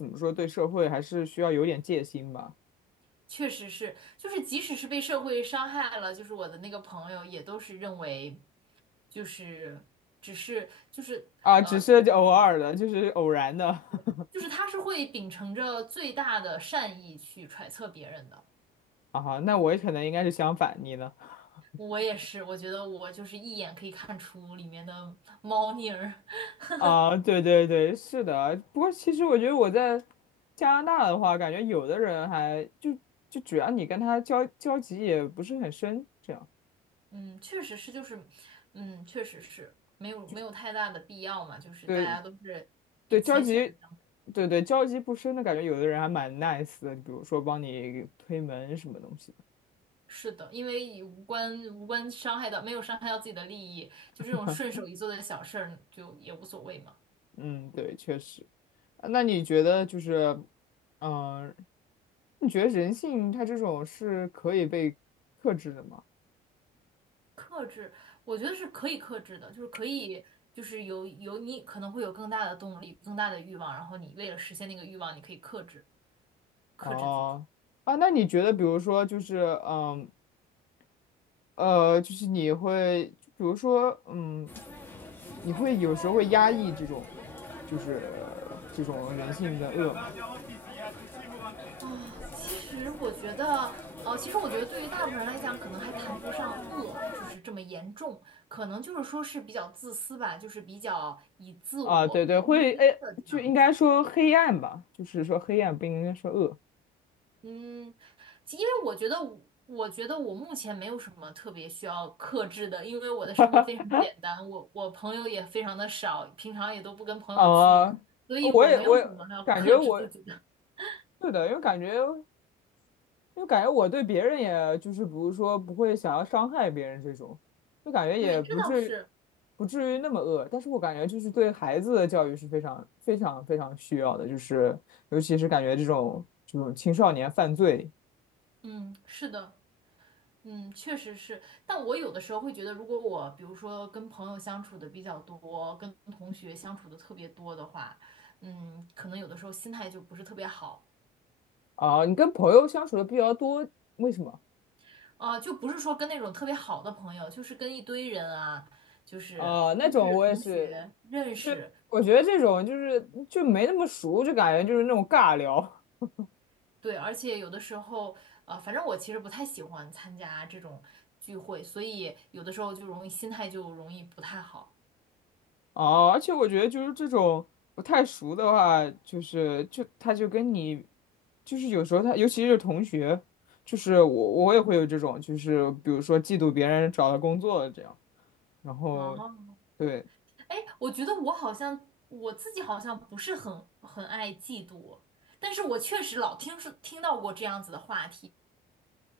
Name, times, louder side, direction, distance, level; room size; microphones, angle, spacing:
voice 1, 0.0-2.5 11.5-14.2 19.1-21.4 26.8-30.0 30.6-33.0 33.3-36.0 36.3-36.4 41.9-42.2 43.1-43.7 44.3-49.1 54.5-54.6 57.4-58.4 59.0-60.4 61.0-61.5 62.4-64.9 65.4-66.0 76.8-77.4 77.9-80.1 81.6-83.1 83.4-84.5 85.4-87.1 87.7-88.4 88.8-90.1 101.9-103.0 103.3-106.5 113.4-113.7 113.9-114.1 117.4-118.0 118.4-119.1 119.5-120.0 121.2-122.2 123.4-127.4 127.9-128.9 129.6-134.8 135.1-136.2 136.5-137.9 151.8-153.7 154.0-154.3 159.4-160.7 161.5-161.6 161.9-165.7 175.8-177.4 177.9-180.8 181.5-183.2 183.7-187.9 188.6-189.2 189.8-190.0, left 9 dB, 55° left, 0.4 m, -25 dB
voice 2, 3.3-8.4 9.1-9.8 10.2-11.3 11.6-11.8 13.9-14.0 14.3-18.4 21.8-27.0 37.1-39.7 40.0-42.7 43.1-43.6 50.1-57.0 67.4-75.8 76.8-77.1 91.0-91.2 91.8-102.6 103.0-103.5 107.4-117.8 118.3-120.4 120.8-121.0 128.2-129.1 138.6-139.6 140.0-140.1 140.4-150.8 154.8-161.7 166.8-174.7 184.6-184.8 188.9-189.6 190.5-195.0 195.4-198.3, right 5 dB, 30° right, 0.7 m, -37 dB
sound 1, 84.5-97.4, left 2 dB, 10° left, 0.6 m, -41 dB
2.8 x 2.2 x 2.2 m
cardioid pair, 110°, 17 cm